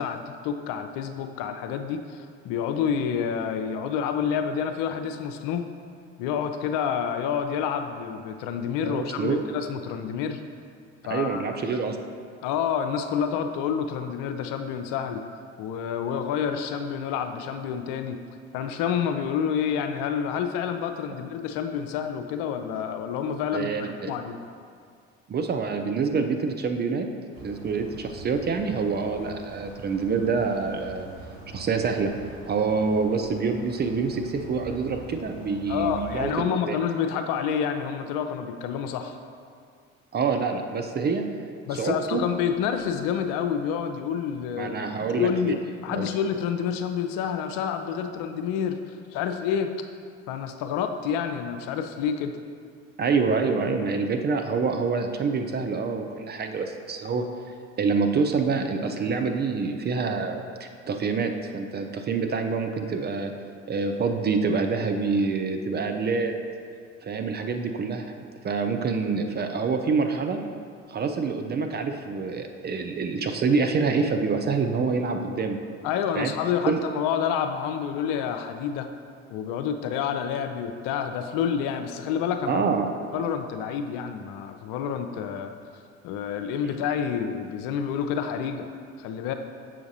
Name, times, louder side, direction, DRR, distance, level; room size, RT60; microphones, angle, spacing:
voice 1, 0.0-5.6 6.2-10.4 11.0-11.4 12.4-15.2 15.6-18.2 18.5-24.4 35.7-39.2 41.7-44.7 45.2-49.9 50.3-52.3 75.8-78.9 79.3-82.6 83.1-85.5 86.0-88.7 89.0-89.3, left 7 dB, 60° left, 7 dB, 0.6 m, -28 dB
voice 2, 8.8-9.4 11.1-12.0 23.5-24.1 25.3-27.1 27.4-31.1 31.5-32.1 32.5-36.8 40.1-41.2 41.7-42.2 44.6-45.6 45.9-46.1 53.0-57.3 57.8-63.3 63.7-66.4 67.0-68.0 68.4-70.4 70.9-75.6 76.1-76.3 76.7-76.8 82.5-82.9, right 4 dB, 25° right, 5 dB, 0.5 m, -26 dB
sound 1, 27.3-36.3, right 2 dB, 70° right, 1.4 m, -44 dB
7.3 x 5.7 x 2.7 m, 2.2 s
figure-of-eight pair, 60°, 38 cm